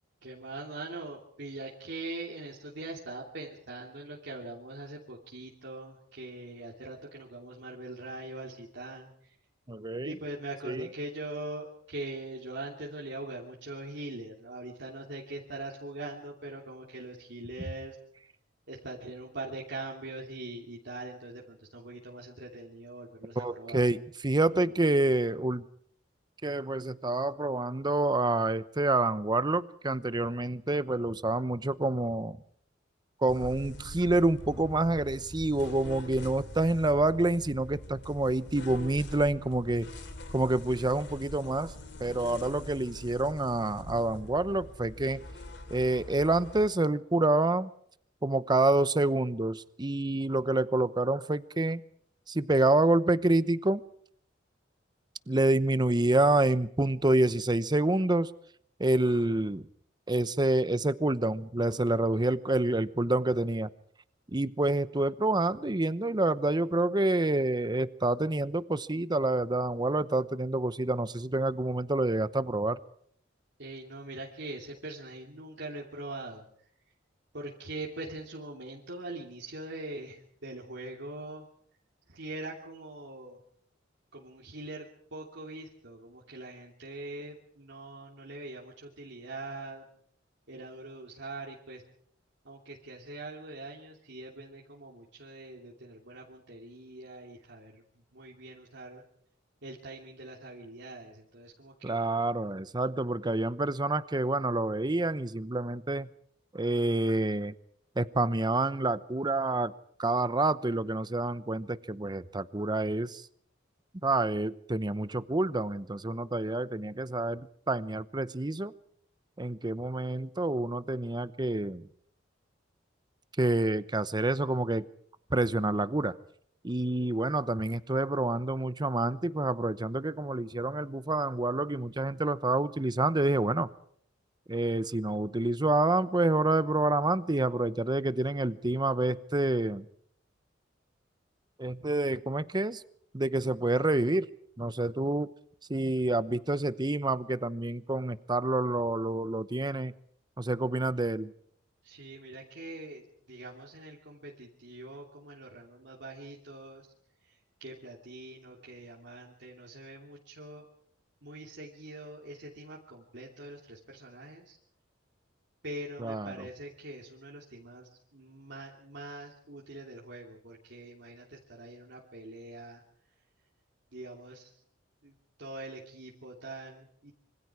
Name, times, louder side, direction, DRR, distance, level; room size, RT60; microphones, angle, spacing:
voice 1, 0.2-9.4 10.0-18.0 18.7-23.9 73.6-76.7 77.3-81.5 82.1-83.4 84.1-89.9 90.5-91.8 92.4-97.8 98.1-99.0 99.6-102.0 151.8-156.9 157.2-160.7 161.2-164.6 165.6-172.8 173.9-174.6 175.0-177.1, right 2 dB, 65° right, -3 dB, 3.0 m, -42 dB
voice 2, 9.7-10.1 10.6-10.8 23.4-25.6 26.4-32.4 33.2-39.9 40.3-41.7 42.0-45.2 45.7-47.7 48.2-51.8 52.3-53.8 55.3-58.3 58.8-59.7 60.1-63.7 64.3-72.8 101.8-106.1 106.5-107.5 108.0-109.7 110.0-113.2 114.0-118.7 119.4-121.8 123.4-124.8 125.3-126.1 126.6-133.7 134.5-139.8 141.6-142.8 143.1-144.3 144.6-145.3 145.7-149.9 150.4-151.3 166.0-166.3, right 2 dB, 25° right, 15 dB, 0.9 m, -28 dB
wasp buzzing around, 33.3-46.7, left 1 dB, 65° left, 2.6 m, -44 dB
26.5 x 25.0 x 4.9 m, 0.63 s
head